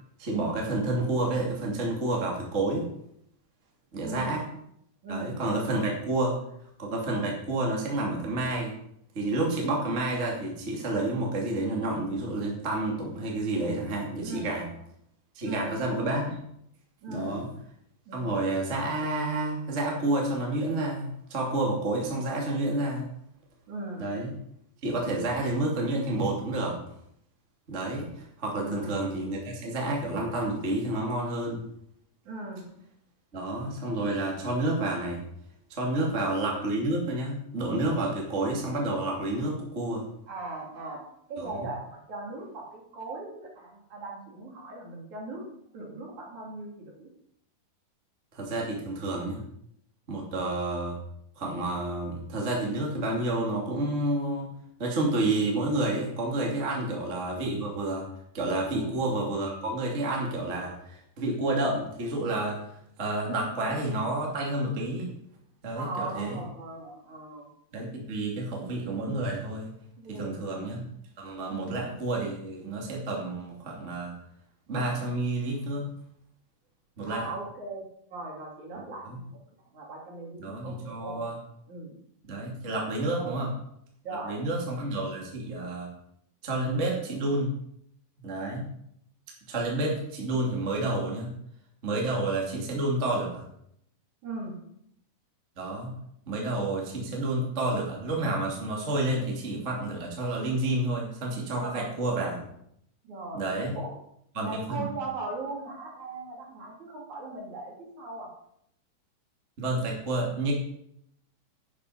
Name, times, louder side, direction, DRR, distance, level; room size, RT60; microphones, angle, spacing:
voice 1, 0.2-2.9 3.9-4.4 5.1-6.4 6.8-8.8 9.1-14.6 15.3-16.4 17.1-17.5 18.1-23.1 24.0-24.3 24.8-26.8 27.7-31.6 33.3-35.2 35.7-40.1 41.4-41.7 48.3-49.4 50.1-51.0 51.4-54.5 54.8-58.1 58.3-62.6 63.0-65.1 65.6-66.4 67.7-69.7 70.1-70.8 71.2-74.1 74.7-75.9 77.0-77.3 80.4-81.4 82.3-83.5 84.2-85.9 86.4-87.5 88.2-88.7 89.5-91.3 91.8-93.4 95.6-95.9 96.3-102.5 103.3-103.7 104.3-105.0 109.6-110.5, right 2 dB, 25° right, -2 dB, 2.2 m, -29 dB
voice 2, 4.0-4.4 5.0-5.4 14.2-14.6 15.4-15.8 17.0-17.4 18.1-18.4 23.7-24.1 28.6-28.9 32.3-32.7 36.2-36.3 40.3-41.0 41.3-45.4 45.7-47.1 56.7-57.0 58.7-59.0 65.7-67.5 70.0-70.7 71.5-71.8 77.1-79.4 79.7-81.2 81.7-82.0 83.2-83.4 84.0-84.4 94.2-94.6 101.6-101.9 103.0-103.5 103.8-104.0 104.4-108.3, right 2 dB, 55° right, -2 dB, 4.0 m, -39 dB
11.5 x 7.5 x 5.6 m, 0.73 s
omnidirectional pair, 4.2 m